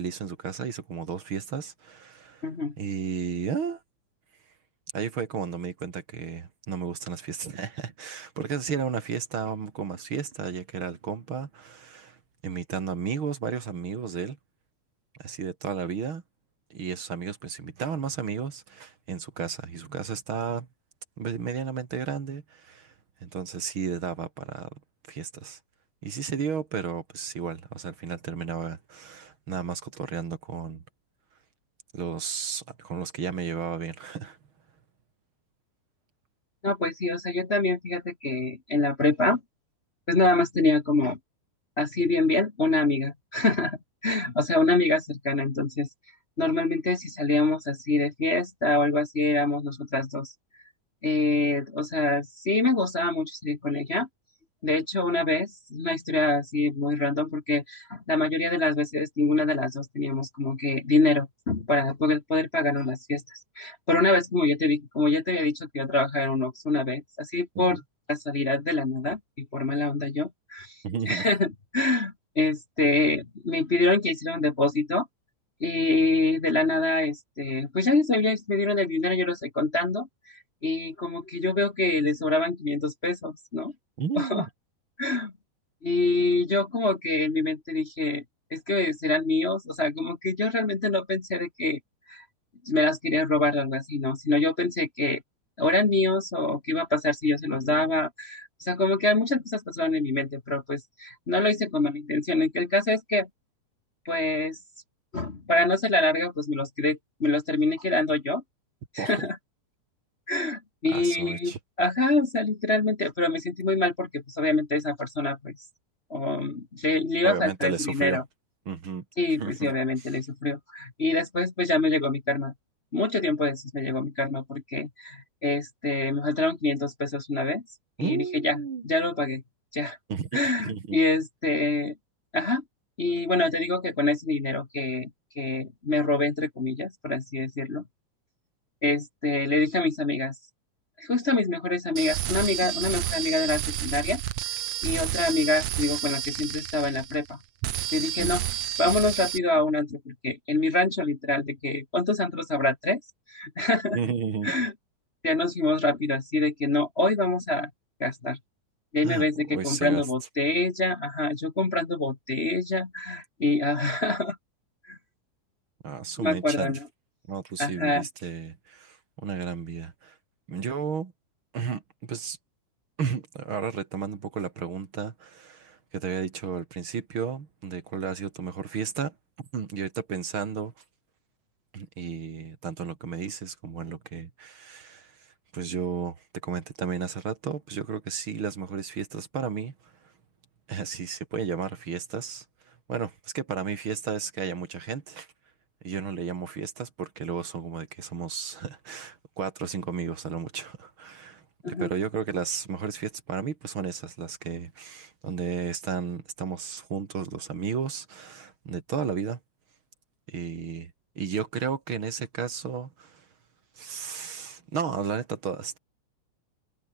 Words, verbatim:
hizo en su casa, hizo como dos fiestas Ujú. y ah, ahí fue como cuando me di cuenta que no me gustan las fiestas. Porque esa sí era una fiesta, un poco más fiesta, ya que era el compa, invitando amigos, varios amigos de él, así de toda la vida. Y esos amigos pues invitaban más amigos en su casa. Y su casa está me- medianamente grande, entonces sí daba para fiestas. Y sí se dio, pero pues igual, o sea, al final terminaba nada más cotorreando con los, con los que ya me llevaba bien. No, pues sí, o sea, yo también, fíjate que en la prepa, pues nada más tenía como así bien, bien, una amiga. O sea, una amiga cercana. Entonces, normalmente si salíamos así de fiesta o algo así, éramos nosotras dos. Eh, o sea, sí me gustaba mucho salir con ella. De hecho, una vez, una historia así muy random, porque la mayoría de las veces ninguna de las dos teníamos como que dinero para poder, poder pagarnos las fiestas. Pero una vez, como yo te dije, como ya te había dicho que yo trabajaba en un Oxxo una vez, así por Ujú. casualidad de la nada y por mala onda yo, este, me pidieron que hiciera un depósito y de la nada, este, pues ya, les- ya me dieron el dinero, yo lo estoy contando y como que yo veo que le sobraban quinientos pesos, ¿no? Mm. Y yo como que en mi mente dije, es que serán míos, o sea, como que yo realmente no pensé de que me las querían robar o algo así, ¿no? Sino yo pensé que o eran míos o qué iba a pasar si yo se los daba. O sea, como que hay muchas cosas pasaron en mi mente, pero pues no lo hice con mala intención. Y que el caso es que, pues, para no ser la larga, pues me los quedé, me los terminé quedando yo. A su Y, mecha. ajá, o sea, literalmente, pero me sentí muy mal porque, pues, obviamente esa persona, pues, um, le, le iba a faltar Obviamente le ese sufrió. dinero. Ujú. Sí, pues sí, obviamente le sufrió. Y después, pues ya me llegó mi karma. Mucho tiempo después me llegó mi karma porque, este, me faltaron quinientos pesos una vez y dije, ya, Mm. ya lo pagué, ya. Y este, ajá. Y bueno, te digo que con ese dinero que, que me robé, entre comillas, por así decirlo, este, le dije a mis amigas, justo a mis mejores amigas, una amiga, una mejor amiga de la secundaria y otra amiga, digo, con la que siempre estaba en la prepa. Le dije, no, vámonos rápido a un antro, porque en mi rancho, literal, de que, ¿cuántos antros habrá? ¿Tres? Ya nos fuimos rápido, así de que no, hoy vamos a gastar. Y ahí me ves de que Hoy se comprando gasta. botella, ajá, yo comprando botella, y ajá, A su me acuerdo, mecha. ¿no? No, tú sí Ajá, viviste una gran vida. Yo, pues, ahora retomando un poco la pregunta que te había dicho al principio, de cuál ha sido tu mejor fiesta, y ahorita pensando, y tanto en lo que me dices como en lo que, pues yo te comenté también hace rato, pues yo creo que sí, las mejores fiestas para mí, si se puede llamar fiestas. Bueno, es que para mí fiesta es que haya mucha gente. Y yo no le llamo fiestas porque luego son como de que somos cuatro o cinco amigos a lo mucho. Eh, ajá, Pero yo creo que las mejores fiestas para mí pues son esas, las que donde están, estamos juntos los amigos de toda la vida. Y, y yo creo que en ese caso, no, la neta todas.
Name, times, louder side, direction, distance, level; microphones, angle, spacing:
voice 1, 0.0-2.4 2.8-3.8 4.9-12.2 12.4-14.4 15.2-16.2 16.7-20.7 21.2-22.9 23.2-24.8 25.1-25.6 26.0-30.8 31.9-34.4 67.6-67.8 70.8-71.3 84.0-84.5 109.0-109.3 110.9-111.6 117.2-118.2 118.7-119.0 119.4-119.7 120.0-120.1 128.0-128.8 130.1-131.0 148.2-148.3 153.9-154.6 159.0-160.0 165.8-166.7 167.3-170.1 170.5-171.1 171.5-172.4 173.0-180.7 181.7-185.1 185.5-186.2 186.4-189.7 190.7-192.4 192.9-195.3 195.8-209.4 210.3-210.9 211.2-213.2 213.8-215.8, right 6 dB, 45° right, 2.7 m, -33 dB
voice 2, 2.4-2.7 36.6-39.4 40.1-41.2 41.8-45.9 46.4-50.3 51.0-54.1 54.6-67.8 68.1-70.7 71.1-75.1 75.6-80.1 80.6-83.7 84.1-84.4 85.0-85.3 85.8-88.2 88.5-91.8 92.1-92.2 92.6-95.2 95.6-103.3 104.0-104.6 105.1-108.4 108.9-109.4 110.3-115.6 116.1-118.2 119.2-122.5 122.9-127.6 128.0-128.6 128.8-129.4 129.7-130.0 130.3-131.9 132.3-132.6 133.0-135.1 135.3-137.8 138.8-140.3 141.0-144.2 144.8-147.4 147.9-148.4 148.8-153.0 153.3-154.0 154.4-154.7 155.2-157.7 158.0-158.4 158.9-164.4 164.9-165.0 166.2-166.8 167.6-168.1 201.6-201.9, left 2 dB, 35° left, 1.1 m, -25 dB
sound 1, 142.0-147.3 147.6-149.4, right 13 dB, 65° right, 1.9 m, -30 dB
omnidirectional pair, 3.5 m